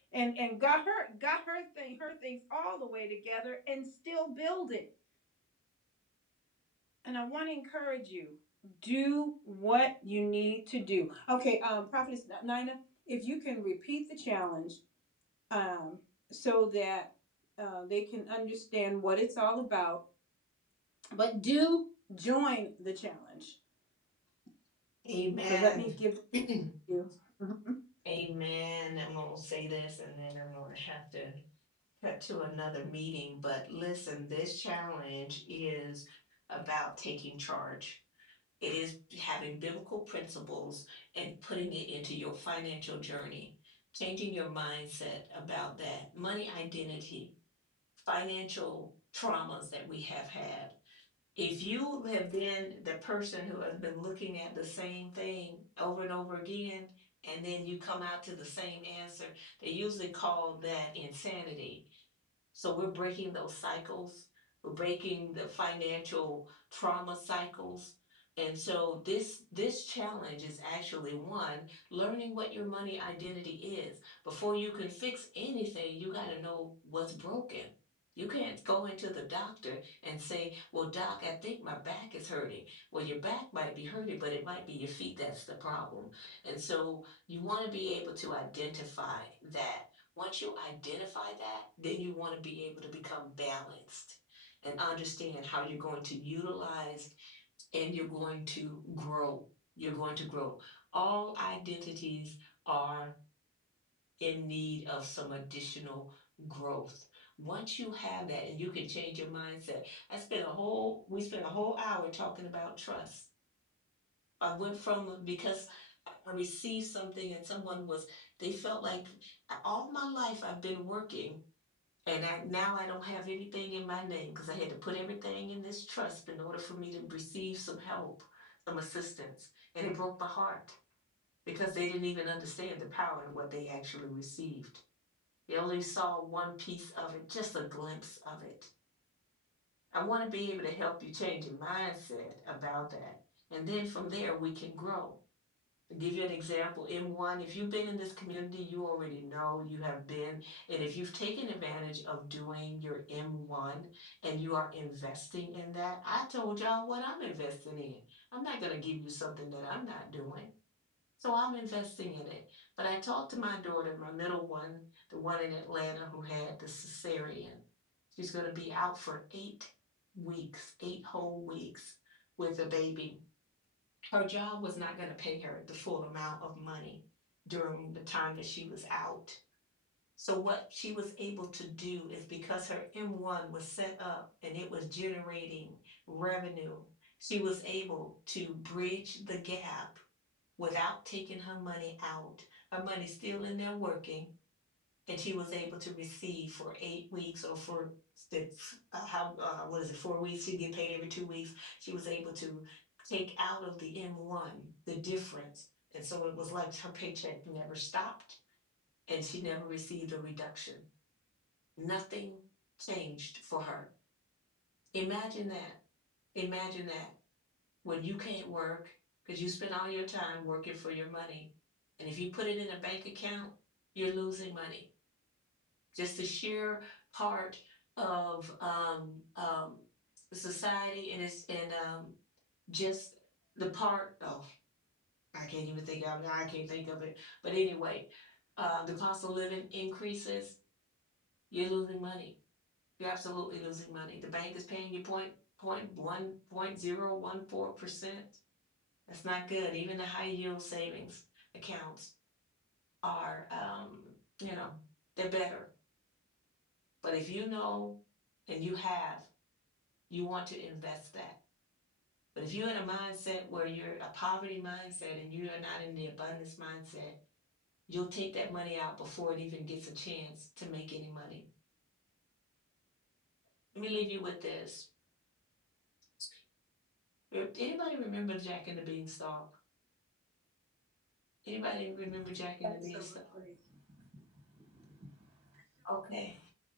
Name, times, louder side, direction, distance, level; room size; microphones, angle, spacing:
voice 1, 0.1-4.8 7.0-8.3 8.6-12.8 13.1-14.8 15.5-16.0 16.3-17.1 17.6-20.0 21.1-21.8 22.1-23.5 25.5-26.1 26.9-27.1 27.4-27.8, right 1 dB, 55° left, 1.2 m, -34 dB
voice 2, 25.0-25.9 26.3-26.7 28.1-31.4 32.0-36.2 36.5-38.0 38.6-47.3 48.1-48.9 49.1-51.0 51.4-56.9 57.2-62.0 62.5-64.2 64.6-67.9 68.4-77.7 78.2-89.8 90.2-94.0 94.3-97.4 97.7-99.4 99.8-103.1 104.2-113.2 114.4-115.9 116.2-119.4 119.6-121.4 122.1-130.8 131.5-134.7 135.5-138.7 139.9-143.2 143.5-145.1 145.9-160.5 161.2-164.8 165.1-167.6 168.2-169.7 170.1-171.9 172.4-173.2 174.1-177.0 177.5-179.4 180.2-186.8 187.2-189.9 190.6-194.3 195.1-197.9 198.3-202.8 203.0-205.6 205.9-208.4 209.1-210.8 211.8-212.4 212.9-213.8 214.9-215.7 216.3-217.1 217.8-218.9 219.3-221.4 222.0-223.5 224.0-224.8 225.9-229.8 230.3-232.1 232.7-233.1 233.6-234.5 235.3-240.5 241.5-242.3 243.0-245.3 245.6-248.2 249.1-251.2 251.6-252.1 253.0-254.1 254.4-254.8 255.2-255.7 257.0-257.9 258.5-259.3 260.1-261.3 262.4-267.1 267.9-271.5 273.7-274.9 276.3-276.4 277.3-279.4 281.4-283.0 285.8-286.5, left 2 dB, 85° left, 1.8 m, -39 dB
voice 3, 282.6-284.1 284.5-285.6, equal, 30° right, 1.2 m, -49 dB
4.2 x 2.7 x 3.7 m
head